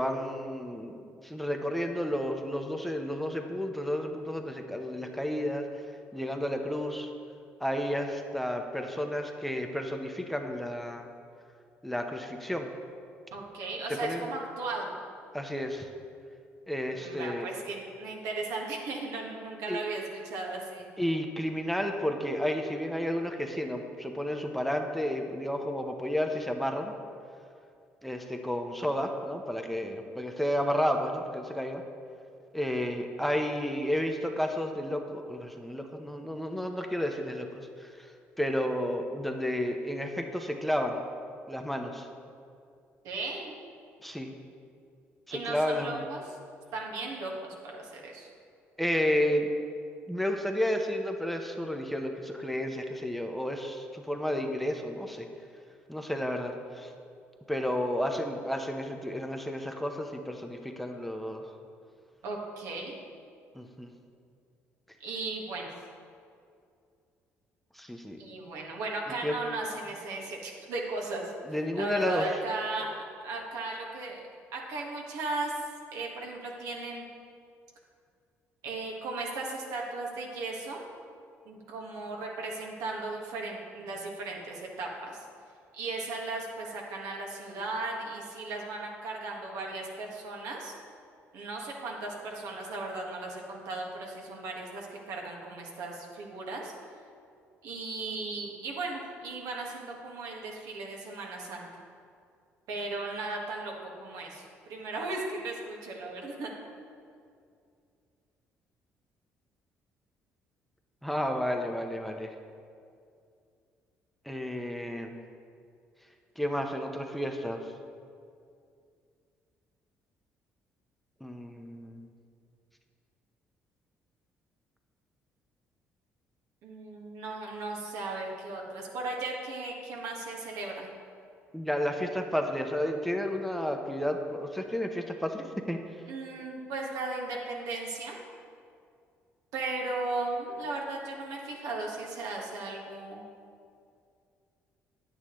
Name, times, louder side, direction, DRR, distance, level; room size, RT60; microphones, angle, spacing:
voice 1, 0.0-5.7 6.1-7.1 7.6-11.1 11.8-12.7 14.0-14.3 15.3-15.9 16.7-17.5 19.7-19.8 21.0-26.9 28.0-31.8 32.5-38.1 38.4-41.0 41.5-42.1 44.0-44.3 45.3-46.1 48.8-49.5 50.1-55.3 55.9-56.9 57.5-61.4 63.5-63.9 67.7-68.2 69.2-69.4 71.5-72.3 111.0-112.3 114.3-115.2 116.4-117.7 121.2-122.1 131.5-135.8, equal, ahead, 3 dB, 0.9 m, -32 dB
voice 2, 13.3-14.9 17.0-20.9 43.0-43.6 45.3-46.4 46.7-48.3 62.2-63.0 65.0-65.7 68.2-71.3 71.7-74.2 74.5-77.0 78.6-80.8 81.4-85.3 85.7-90.7 91.3-96.7 97.6-101.7 102.7-106.5 126.6-130.9 136.1-138.2 139.5-143.3, right 3 dB, 75° right, -1 dB, 1.6 m, -36 dB
9.6 x 8.7 x 3.2 m, 2.4 s
supercardioid pair, 65°, 6 cm